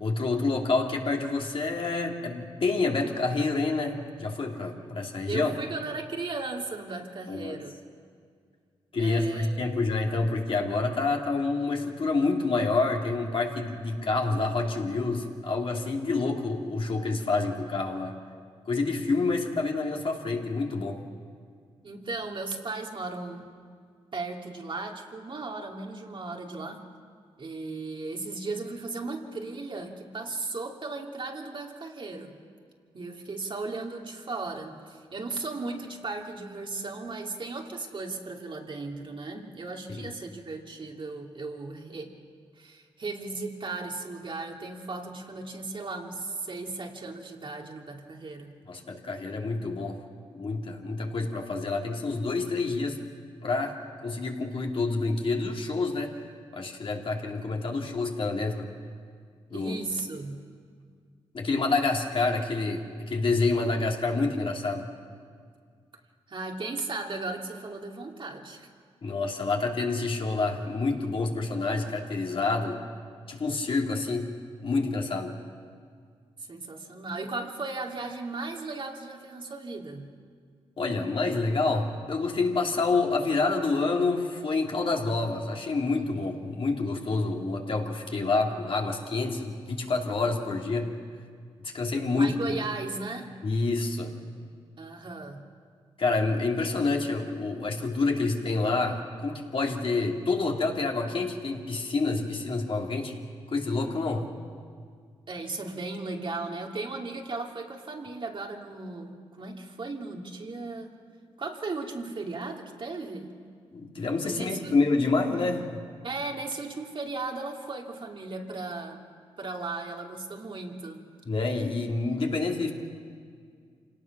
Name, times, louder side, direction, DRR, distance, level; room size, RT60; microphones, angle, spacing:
voice 1, 0.0-5.5 7.3-7.6 8.9-18.2 18.7-21.0 39.9-40.1 48.7-50.0 50.3-53.0 53.4-56.1 56.5-58.7 59.5-59.7 61.3-64.9 69.0-72.8 73.3-74.3 74.6-75.3 80.8-90.9 91.6-92.6 93.4-94.1 96.0-103.2 103.5-104.2 113.7-115.8 121.2-122.7, left 3 dB, 55° left, 1 dB, 2.8 m, -28 dB
voice 2, 5.3-7.8 9.0-9.8 21.8-23.4 24.1-26.8 27.4-32.3 32.9-42.1 42.6-48.5 59.5-60.4 66.3-68.7 76.4-80.1 91.9-93.3 94.8-95.4 105.3-111.0 111.4-113.3 114.4-114.8 116.0-119.0 119.4-121.1, right 3 dB, 50° right, 1 dB, 2.7 m, -36 dB
26.5 x 18.5 x 6.1 m, 2.1 s
cardioid pair, 55°, 11 cm